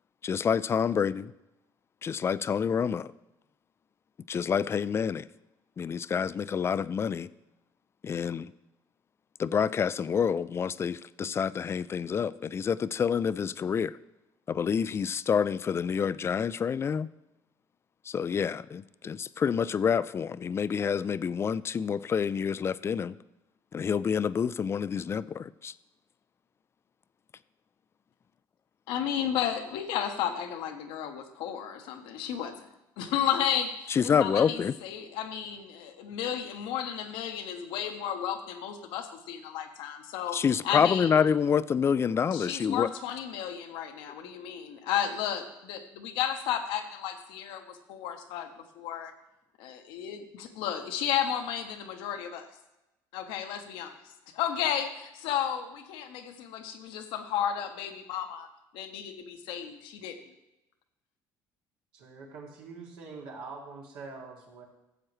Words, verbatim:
just like Tom Brady, just like Tony Romo, just like Peyton Manning. I mean, these guys make a lot of money in the broadcasting world once they decide to hang things up. And he's at the tail end of his career. I believe he's starting for the New York Giants right now. So, yeah, it, it's pretty much a wrap for him. He maybe has maybe one, two more playing years left in him, and he'll be in the booth in one of these networks. I mean, but we gotta stop acting like the girl was poor or something. She wasn't. Like, she's not wealthy. Say, I mean, a million, more than a million is way more wealth than most of us will see in a lifetime. So she's probably I mean, not even worth a million dollars. She's she worth twenty million right now. What do you mean? Uh, look, the, we gotta stop acting like Sierra was poor as fuck before. Uh, it, look, she had more money than the majority of us. Okay, let's be honest. Okay, so we can't make it seem like she was just some hard up baby mama that needed to be saved. She didn't. So you're confusing the album sales with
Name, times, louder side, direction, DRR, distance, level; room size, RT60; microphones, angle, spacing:
voice 1, 0.2-1.3 2.0-3.1 4.3-5.3 5.8-7.3 8.0-8.5 9.4-14.0 14.5-17.1 18.1-23.2 23.7-25.7 33.9-34.7 40.3-42.9, left 7 dB, 30° left, 17 dB, 0.3 m, -28 dB
voice 2, 28.9-32.6 33.0-40.4 40.6-41.1 42.3-48.5 48.7-49.1 49.6-52.5 53.1-53.9 54.3-58.5 58.7-60.2, left 9 dB, 80° left, 6 dB, 1.1 m, -33 dB
voice 3, 61.9-64.6, right 4 dB, 85° right, -2 dB, 2.5 m, -44 dB
13.5 x 7.6 x 3.2 m, 0.94 s
cardioid pair, 100°, 9 cm